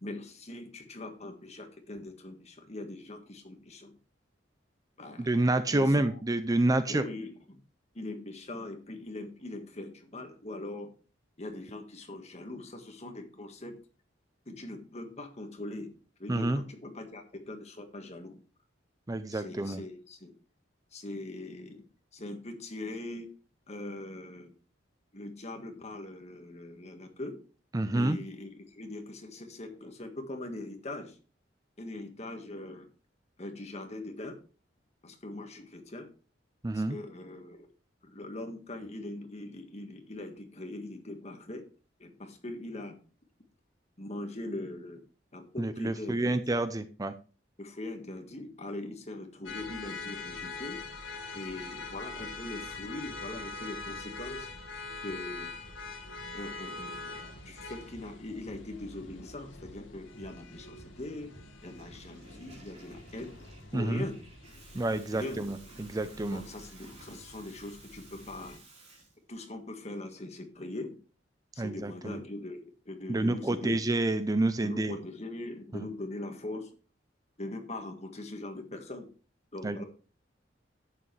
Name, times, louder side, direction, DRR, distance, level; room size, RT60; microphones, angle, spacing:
voice 1, 0.0-3.9 5.0-6.2 6.9-7.6 7.9-10.9 11.4-13.8 14.5-15.9 16.2-18.4 19.3-20.3 20.9-21.8 22.1-23.3 23.7-24.5 25.1-27.4 27.9-31.2 31.8-32.9 33.4-34.4 35.0-36.1 36.7-37.7 38.0-41.6 42.0-43.0 44.0-45.0 45.3-46.5 47.6-50.8 51.3-54.5 55.0-55.5 56.3-61.3 61.6-63.3 63.7-64.2 65.1-65.4 66.3-68.6 69.3-71.0 71.5-73.8 74.6-76.7 77.4-79.1 79.5-79.8, left 2 dB, 35° left, 5 dB, 1.6 m, -41 dB
voice 2, 5.2-7.0 16.3-16.6 19.1-19.8 27.7-28.2 36.6-37.0 45.6-47.1 63.7-64.0 64.7-66.4 71.6-72.2 73.1-75.0 75.7-75.9 79.6-79.8, right 2 dB, 20° right, 11 dB, 0.5 m, -28 dB
sound 1, 49.4-68.6, left 3 dB, 90° left, 1.7 m, -44 dB
Water tap faucet / Toilet flush, 61.5-69.5, right 2 dB, 35° right, 3.8 m, -55 dB
11.0 x 8.4 x 3.2 m, 0.36 s
head